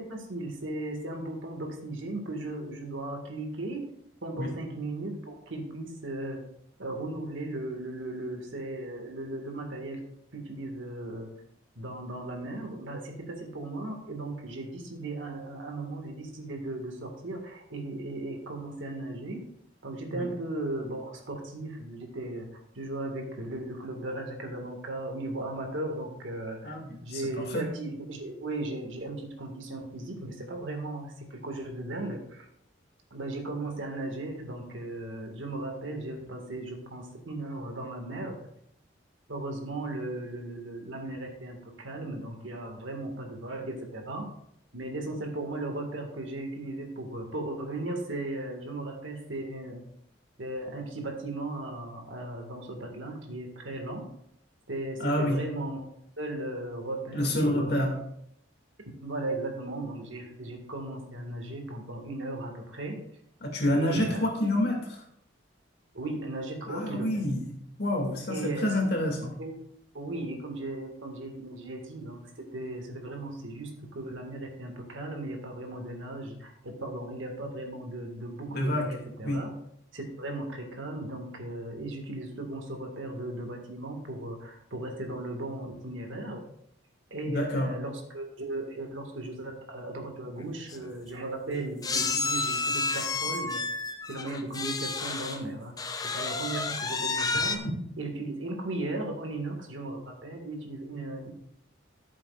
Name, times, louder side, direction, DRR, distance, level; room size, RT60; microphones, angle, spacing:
voice 1, 0.0-3.9 4.2-6.4 6.8-10.0 10.3-11.3 11.8-19.4 19.8-26.7 27.0-32.5 33.1-38.4 39.3-44.3 44.7-49.8 50.4-54.1 54.7-55.9 56.2-58.0 58.9-63.0 63.7-64.2 65.9-67.2 68.3-68.7 69.4-69.5 69.9-79.5 79.9-86.4 87.1-93.6 94.1-95.7 96.1-97.7 98.0-101.3, right 2 dB, 75° right, 3 dB, 1.9 m, -36 dB
voice 2, 26.6-27.7 55.0-55.4 57.1-57.9 63.4-65.0 66.7-67.5 67.8-69.3 78.5-78.9 79.2-79.4 87.3-87.7, left 1 dB, 55° left, 0 dB, 2.3 m, -28 dB
sound 1, 90.4-90.5 90.7-90.9 91.8-95.4 95.8-97.6, left 3 dB, 20° left, 0.6 m, -30 dB
13.5 x 7.5 x 2.4 m, 0.73 s
head